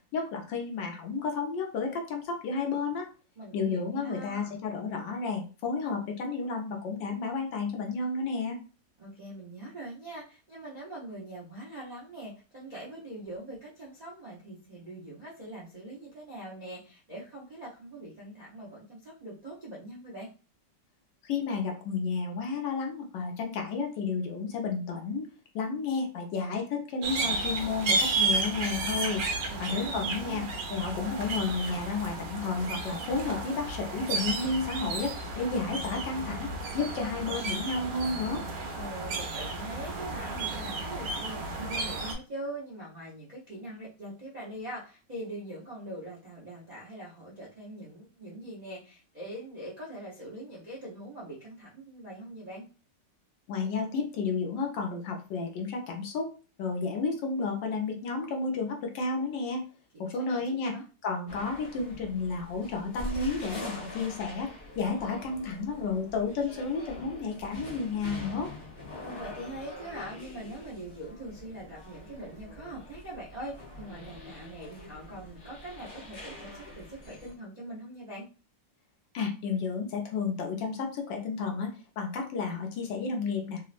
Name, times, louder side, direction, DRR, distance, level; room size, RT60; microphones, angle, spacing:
voice 1, 0.1-3.1 3.5-8.6 21.2-25.3 25.5-29.2 29.6-38.4 53.5-56.3 56.6-59.6 60.0-60.7 61.0-68.5 79.1-81.7 82.0-83.6, left 4 dB, 75° left, 2 dB, 1.3 m, -32 dB
voice 2, 3.4-4.5 9.0-20.3 29.5-30.6 38.7-52.7 59.9-60.8 69.0-78.3, right 1 dB, 90° right, -5 dB, 0.3 m, -42 dB
sound 1, 27.0-42.1, right 3 dB, 75° right, 1.3 m, -33 dB
People and machinery working - Rome, 61.3-77.3, left 1 dB, 45° left, 0.8 m, -44 dB
3.5 x 2.0 x 2.4 m, 0.34 s
omnidirectional pair, 2.0 m